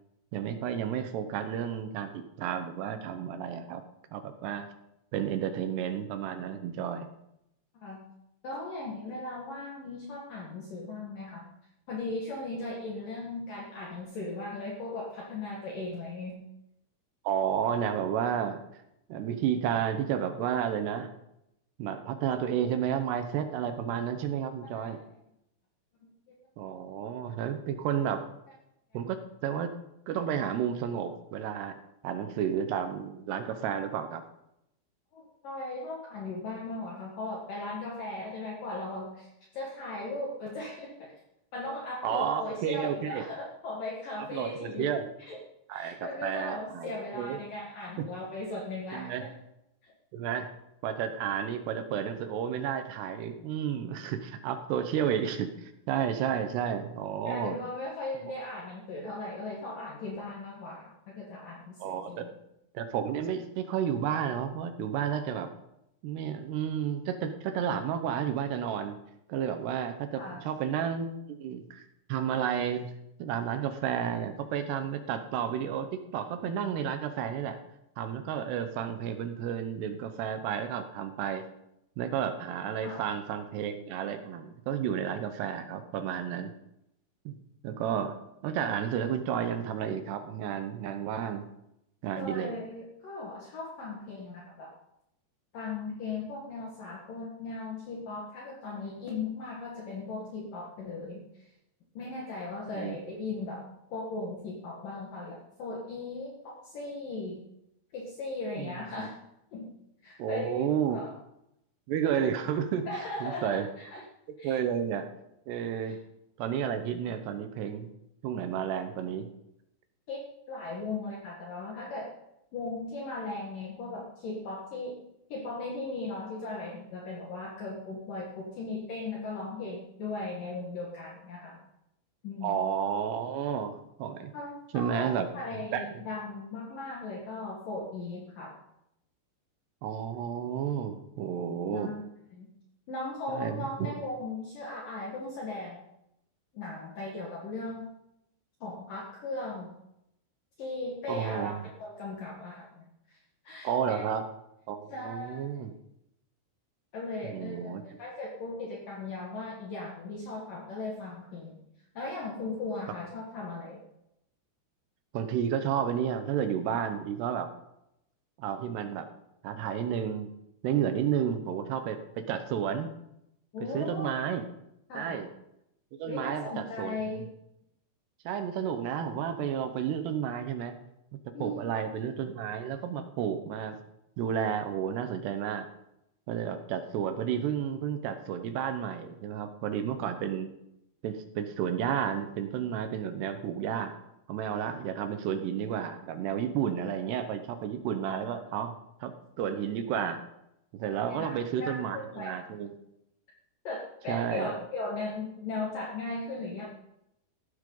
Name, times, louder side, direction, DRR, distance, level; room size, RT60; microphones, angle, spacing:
voice 1, 0.3-3.8 4.1-4.7 5.1-7.1 17.2-18.6 19.1-21.1 21.8-25.0 26.6-28.2 28.9-29.7 30.1-31.8 32.0-34.2 42.0-43.2 44.2-45.1 45.7-46.0 46.2-47.4 48.0-48.1 48.9-49.2 50.1-50.5 50.8-57.6 61.8-62.3 62.7-65.5 66.0-69.0 69.3-72.9 73.2-75.9 76.1-77.6 78.0-81.4 82.0-86.5 87.3-87.4 87.6-88.2 88.4-91.4 92.0-92.6 102.7-103.0 108.6-109.1 110.2-111.0 111.9-112.8 113.2-113.7 114.4-115.1 115.5-116.0 116.4-117.9 118.2-119.3 132.4-134.3 134.7-135.3 135.5-136.0 139.8-142.0 143.3-143.9 151.1-151.7 153.6-154.3 154.7-155.7 157.2-158.0 165.1-167.5 168.4-169.1 169.4-170.3 170.6-172.9 173.7-174.4 174.9-175.3 176.0-177.3 178.3-180.7 181.4-183.8 184.2-185.7 186.3-190.5 191.0-193.9 194.3-198.7 199.0-200.2 200.7-202.7 204.1-204.5, right 8 dB, 70° right, 8 dB, 2.9 m, -31 dB
voice 2, 8.4-11.5 11.9-16.4 24.8-24.9 26.0-26.1 35.1-39.3 39.5-41.1 41.5-44.9 45.3-45.4 45.7-49.3 49.8-49.9 57.3-62.3 70.2-70.4 82.8-83.0 92.2-94.7 95.5-101.2 101.9-107.4 107.9-109.2 109.5-109.7 110.0-111.1 112.9-114.0 114.4-114.6 120.1-122.1 122.5-125.0 125.3-131.6 132.2-132.5 134.3-138.5 141.7-142.0 142.3-142.5 142.9-145.8 146.5-147.9 148.6-149.7 150.6-153.2 153.4-154.1 154.9-155.5 156.9-161.6 161.9-163.8 173.5-174.2 174.9-175.2 176.1-177.2 181.3-181.6 201.1-202.5 203.6-206.7, left 2 dB, 55° left, -2 dB, 3.1 m, -38 dB
15.5 x 13.0 x 3.9 m, 0.81 s
omnidirectional pair, 5.4 m